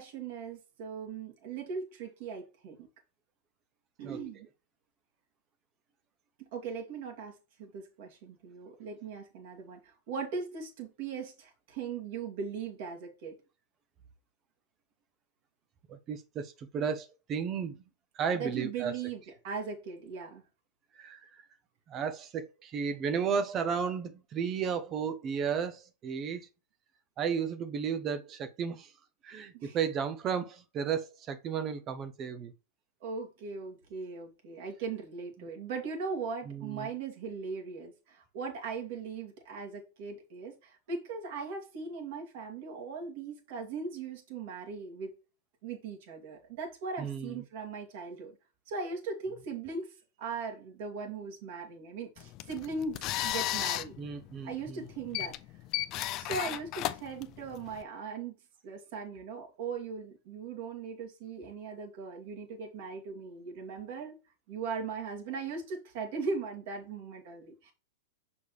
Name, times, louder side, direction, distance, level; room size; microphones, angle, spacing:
voice 1, 0.0-2.9 4.0-4.5 6.5-13.4 18.3-20.4 29.5-29.8 33.0-45.1 45.6-48.4 48.7-53.9 54.4-55.4 56.2-58.3 58.6-64.2 64.5-67.7, right 5 dB, 60° right, 2.6 m, -39 dB
voice 2, 15.9-17.8 18.1-19.0 20.9-21.4 21.9-26.5 27.2-28.9 29.2-32.5 36.5-36.9 47.0-47.4 54.0-54.8, right 6 dB, 35° right, 0.8 m, -34 dB
sound 1, 52.2-57.8, left 14 dB, 40° left, 0.5 m, -35 dB
6.5 x 5.2 x 3.3 m
hypercardioid pair, 105°, 0 cm